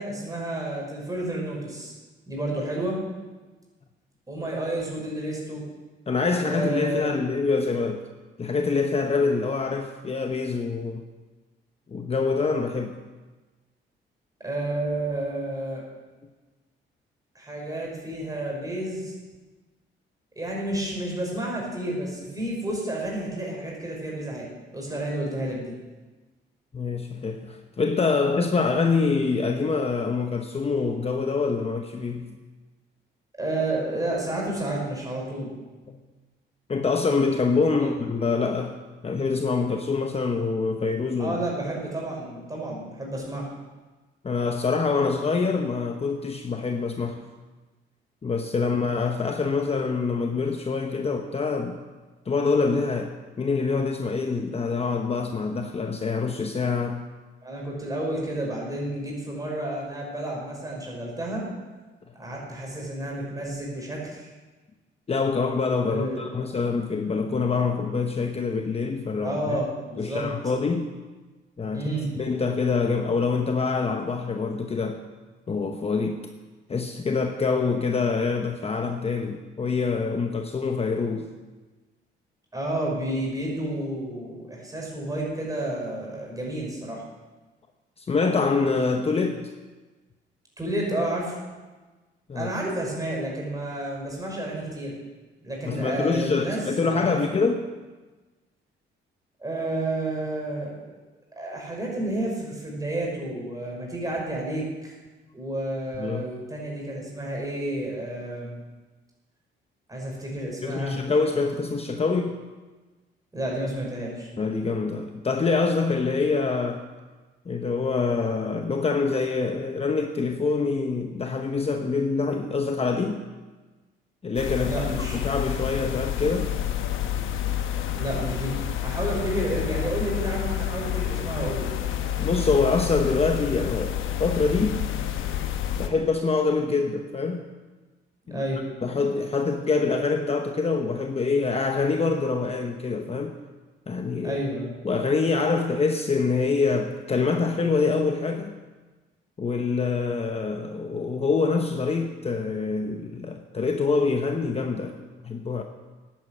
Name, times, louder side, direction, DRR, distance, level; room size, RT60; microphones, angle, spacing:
voice 1, 0.0-1.9 2.3-3.0 4.3-5.6 6.3-7.2 14.4-15.8 17.4-19.2 20.4-25.7 33.3-35.5 37.8-37.9 41.2-43.5 48.6-48.7 57.4-61.4 62.2-64.3 65.9-66.2 69.2-70.3 71.7-72.1 82.5-87.0 90.6-91.4 92.4-95.0 95.4-97.2 99.4-100.7 101.4-105.0 105.3-108.6 109.9-111.0 113.3-114.3 124.6-125.2 128.0-128.5 128.8-131.7 138.3-138.6 144.2-144.7, right 1 dB, 20° right, -2 dB, 5.5 m, -30 dB
voice 2, 6.1-8.0 8.4-11.1 11.9-13.0 26.7-32.4 35.9-36.0 36.7-38.7 39.0-41.4 44.2-47.2 48.2-51.8 52.3-53.1 53.4-57.0 65.1-69.6 70.0-70.9 71.6-71.8 72.2-75.0 75.5-76.2 76.7-81.3 88.0-89.5 92.3-92.5 95.6-97.6 106.0-106.3 110.6-112.4 114.4-116.8 117.5-123.2 124.2-126.5 132.2-134.8 135.7-137.5 138.3-138.4 138.8-143.3 143.9-144.4 144.8-148.6 149.4-155.6, left 4 dB, 30° left, 5 dB, 0.9 m, -25 dB
sound 1, 124.4-135.9, left 10 dB, 85° left, 1.0 m, -29 dB
11.0 x 10.5 x 7.3 m, 1.3 s
cardioid pair, 90°, 20 cm